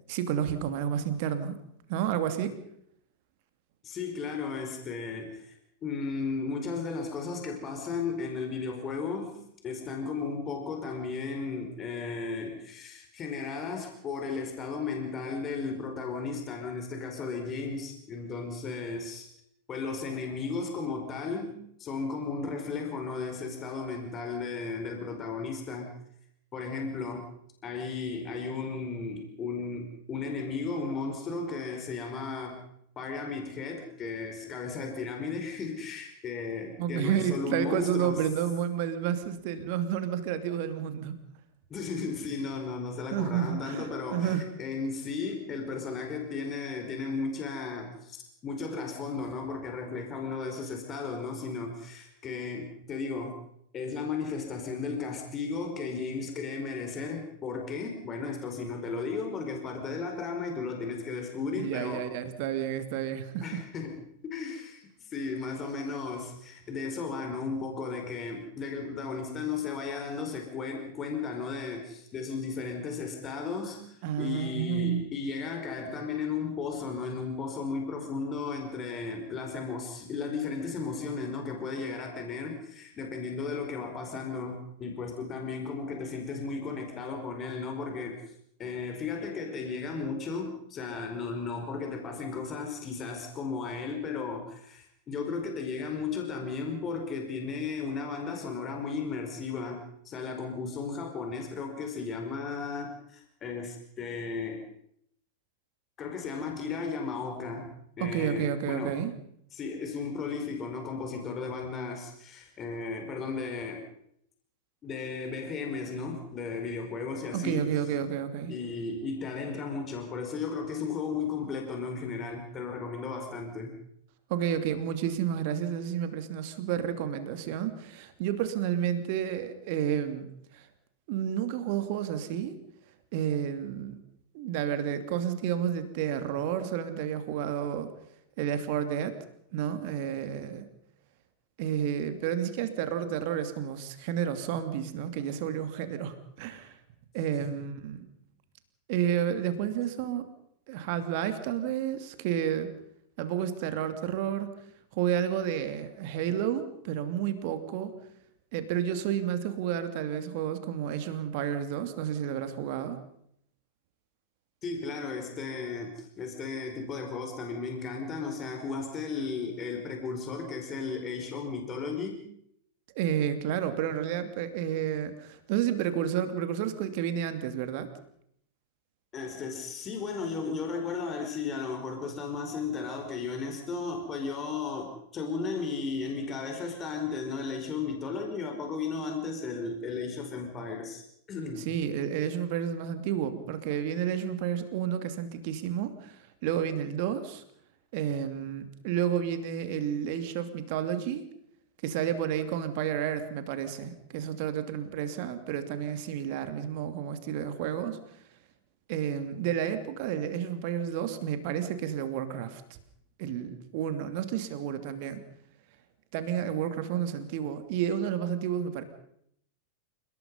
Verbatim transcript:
psicológico, algo más interno, ¿no? Algo así. Sí, claro, este, mm, muchas de las cosas que pasan en el videojuego están como un poco también eh, generadas por el estado mental del protagonista, ¿no? En este caso de James. Entonces, pues los enemigos como tal son como un reflejo, ¿no? De ese estado mental de- del protagonista. Por ejemplo, hay, hay un, un, un enemigo, un monstruo que se llama Pyramid Head, que es cabeza de pirámide, que, Ok, que no es solo un tal cual su monstruo. nombre, ¿no? Muy, más, más, este, los nombres más creativos del mundo. Sí, no, no, no se la curraron tanto, pero Ajá. en sí el personaje tiene, tiene mucha, mucho trasfondo, ¿no? Porque refleja uno de esos estados, ¿no? Sino que, te digo, es la manifestación del castigo que James cree merecer. ¿Por qué? Bueno, esto sí no te lo digo porque es parte de la trama y tú lo tienes que descubrir, Ya, ya, ya, pero está bien, está bien. sí, más o menos de eso va, ¿no? Un poco de que, de que el protagonista no se vaya dándose cuen- cuenta, ¿no? De, de sus diferentes estados Ah, y, y llega a caer también en un pozo, ¿no? En un pozo muy profundo entre las emo- las diferentes emociones, ¿no? Que puede llegar a tener dependiendo de lo que va pasando. Y pues tú también como que te sientes muy conectado con él, ¿no? Porque eh, fíjate que te llega mucho, o sea, no, no porque te pasen cosas quizás como a él, pero yo creo que te llega mucho también porque tiene una banda sonora muy inmersiva. O sea, la compuso un japonés, creo que se llama, este, creo que se llama Akira Yamaoka. ok, ok, Eh, ok, ok. bueno, sí, es un prolífico, ¿no? Compositor de bandas, eh, perdón, de, de B G Ms, ¿no? De videojuegos y Ok, ok, así. ok, ok, ok. Y, y te adentra mucho. Por eso yo creo que es un juego muy completo, ¿no? En general, te lo recomiendo bastante. Ok, ok, muchísimas gracias. Eso sí me parece una súper recomendación. Yo personalmente eh, nunca he jugado juegos así. Eh, a ver, de cosas, digamos, de terror, solamente había jugado el Left four Dead, ¿no? Eh, eh, pero ni siquiera es terror, terror, es como género zombies, ¿no? Que ya se volvió un género. Em, eh, después de eso, Half-Life tal vez, que tampoco es terror, terror. Jugué algo de Halo, pero muy poco. Eh, pero yo soy más de jugar tal vez juegos como Age of Empires dos, no sé si lo habrás jugado. Sí, claro, este, este tipo de juegos también me encantan. O sea, ¿jugaste el, el precursor que es el Age of Mythology? Eh, claro, pero en realidad, eh, no sé si precursor, precursor es que viene antes, ¿verdad? Este, sí, bueno, yo, yo recuerdo a ver si a lo mejor tú estás más enterado que yo en esto. Pues yo, según en mi, en mi cabeza está antes, ¿no? El Age of Mythology, ¿a poco vino antes el, el Age of Empires? Sí, el, el Age of Empires es más antiguo, porque viene el Age of Empires uno que es antiquísimo, luego viene el dos, em, luego viene el Age of Mythology, que sale por ahí con Empire Earth, me parece, que es otra de otra empresa, pero también es similar, mismo como estilo de juegos. Em, de la época del Age of Empires dos, me parece que es el Warcraft, el uno, no estoy seguro también. También el Warcraft uno es antiguo, y uno de los más antiguos me parece.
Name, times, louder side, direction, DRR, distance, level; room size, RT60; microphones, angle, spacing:
voice 1, 0.1-1.6 1.9-2.6 36.8-41.2 43.1-44.5 61.6-63.6 74.0-75.0 108.0-109.1 117.3-118.5 124.3-130.3 130.5-130.6 131.1-132.6 133.1-134.0 134.3-137.9 138.4-139.2 139.5-140.6 141.6-146.7 147.1-148.1 148.9-150.3 150.7-152.7 153.2-154.5 154.9-157.9 158.5-163.0 172.9-177.9 191.6-197.4 197.9-201.2 201.8-208.0 208.9-212.8 213.2-215.2 216.1-218.8, right 9 dB, 50° right, 10 dB, 2.8 m, -31 dB
voice 2, 3.8-9.4 9.6-19.3 19.7-21.5 21.8-25.9 26.5-27.3 27.6-32.6 32.9-38.2 41.7-53.4 53.7-62.1 63.4-88.2 88.6-104.6 106.0-107.7 108.0-109.0 109.5-113.8 114.8-117.7 118.5-123.7 147.4-147.5 164.6-172.2 179.1-191.7, left 4 dB, 25° left, 3 dB, 5.0 m, -35 dB
29.5 x 18.0 x 5.6 m, 0.70 s
figure-of-eight pair, 90°, 0 cm